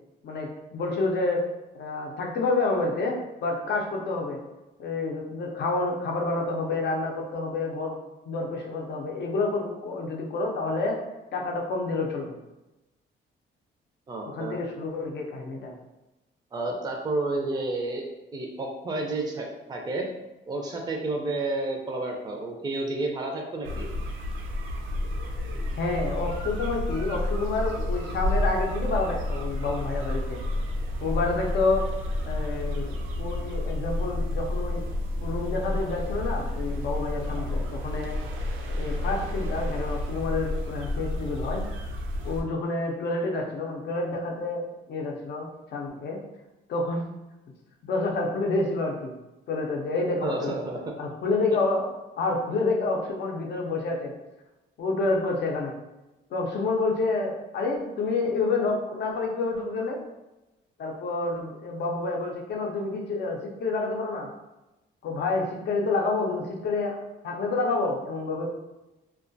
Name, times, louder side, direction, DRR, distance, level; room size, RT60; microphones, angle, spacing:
voice 1, 0.2-1.4 1.7-4.4 4.8-8.0 8.3-11.0 11.3-12.4 14.3-15.7 25.8-30.4 31.0-31.9 32.3-34.8 35.2-38.2 38.8-41.6 42.2-46.2 46.7-47.0 47.8-49.1 49.5-50.6 51.0-54.1 54.8-55.7 56.3-60.0 60.8-64.3 65.0-67.0 67.2-68.5, left 3 dB, 60° left, 0 dB, 0.6 m, -28 dB
voice 2, 14.1-14.6 16.5-18.0 18.3-20.1 20.5-23.9 50.2-50.8, right 2 dB, 20° right, 1 dB, 0.4 m, -30 dB
sound 1, 23.6-42.4, left 1 dB, 80° right, 0.5 m, -30 dB
2.2 x 2.1 x 2.6 m, 1.0 s
cardioid pair, 90°, 20 cm